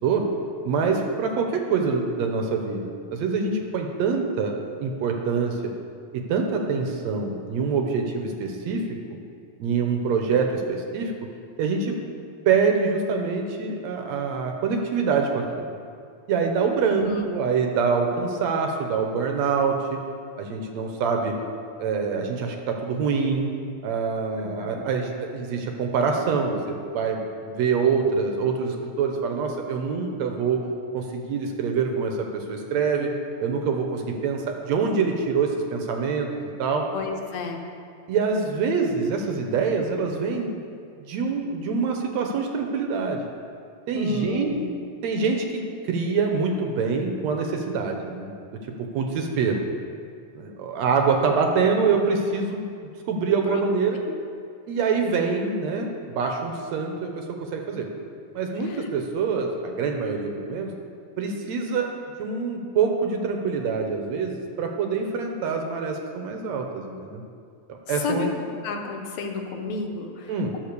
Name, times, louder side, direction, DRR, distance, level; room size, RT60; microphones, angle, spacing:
voice 1, 0.6-4.6 4.8-5.7 6.1-9.2 9.6-11.1 11.6-12.0 12.5-15.7 16.3-20.0 20.4-21.4 21.8-23.5 23.8-30.6 30.9-33.1 33.4-34.4 34.7-36.9 38.1-40.6 41.1-43.2 43.9-44.5 45.0-49.6 50.4-52.6 53.1-54.0 54.7-57.9 58.3-60.7 61.2-61.9 62.2-67.2 67.9-68.3 70.3-70.5, right 5 dB, 70° right, 3 dB, 2.0 m, -25 dB
voice 2, 17.0-17.3 24.4-24.8 36.9-37.6 43.9-44.7 53.4-53.6 54.0-54.2 58.6-58.9 67.9-68.3 68.6-70.6, left 3 dB, 75° left, 3 dB, 2.2 m, -31 dB
11.5 x 6.6 x 6.8 m, 2.3 s
omnidirectional pair, 3.5 m